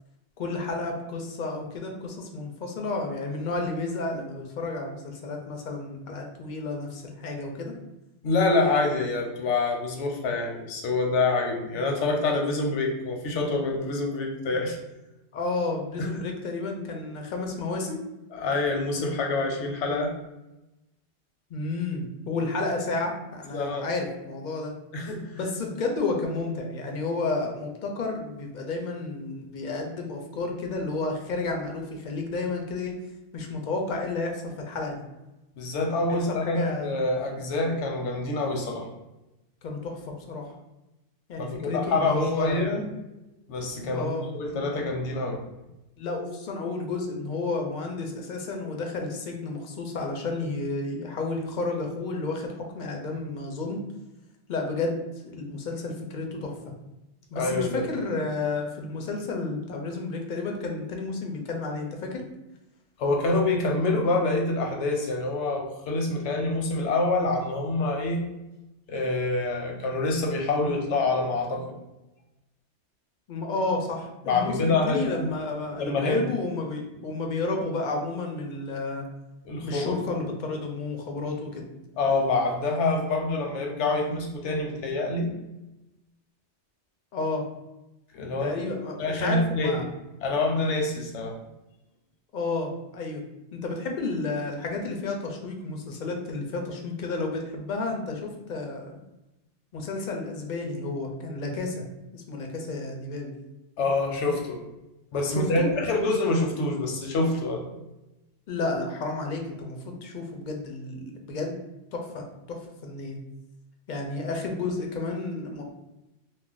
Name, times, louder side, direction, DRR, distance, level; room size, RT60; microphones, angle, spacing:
voice 1, 0.4-7.7 15.3-18.0 21.5-24.7 25.3-33.0 33.3-35.0 36.1-37.1 39.6-40.0 40.3-40.5 41.3-42.7 43.9-44.3 46.0-53.8 54.5-55.0 55.2-56.5 57.3-62.2 73.3-79.0 79.6-81.6 87.1-87.4 88.4-89.9 92.3-93.2 93.5-99.0 99.7-101.8 102.1-103.3 105.3-105.7 108.5-111.6 111.9-113.2 113.9-115.6, left 3 dB, 55° left, 2 dB, 0.5 m, -31 dB
voice 2, 8.2-14.8 16.0-16.2 18.3-20.1 23.5-23.9 24.9-25.3 35.6-38.9 41.4-42.8 43.5-45.4 57.3-57.9 63.0-68.2 68.9-71.8 74.3-75.3 75.8-76.3 79.4-80.0 82.0-85.3 88.1-88.5 89.0-89.8 90.2-91.4 103.8-104.6 105.1-107.6, left 2 dB, 85° left, 1 dB, 0.9 m, -26 dB
2.4 x 2.0 x 3.8 m, 0.96 s
omnidirectional pair, 1.2 m